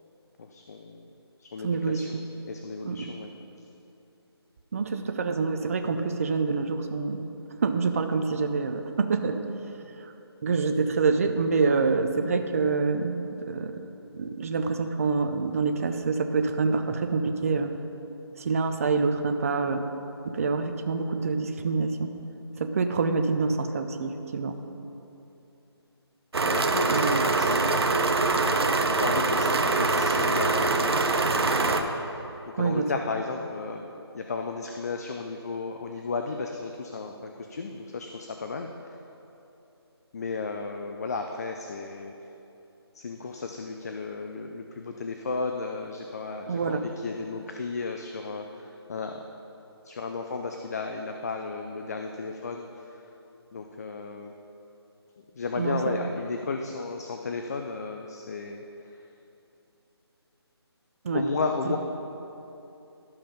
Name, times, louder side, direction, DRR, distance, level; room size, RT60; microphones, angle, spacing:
voice 1, 0.4-1.1 1.4-2.2 2.5-3.3 26.4-27.9 28.4-33.8 34.1-39.0 40.1-42.1 42.9-49.2 49.8-53.0 53.5-54.3 55.3-59.0 61.1-61.8, left 4 dB, 35° left, 4 dB, 0.5 m, -34 dB
voice 2, 1.6-2.2 2.8-3.1 4.7-7.2 7.6-9.4 10.0-10.1 10.4-13.8 14.1-17.8 18.4-19.8 20.2-22.1 22.6-24.5 26.9-27.3 32.6-32.9 46.5-46.8 55.6-56.1 61.0-61.2, right 4 dB, 35° right, 6 dB, 0.5 m, -26 dB
sound 1, 26.3-31.8, right 3 dB, 70° right, 0.8 m, -24 dB
12.0 x 5.6 x 5.2 m, 2.9 s
figure-of-eight pair, 160°, 14 cm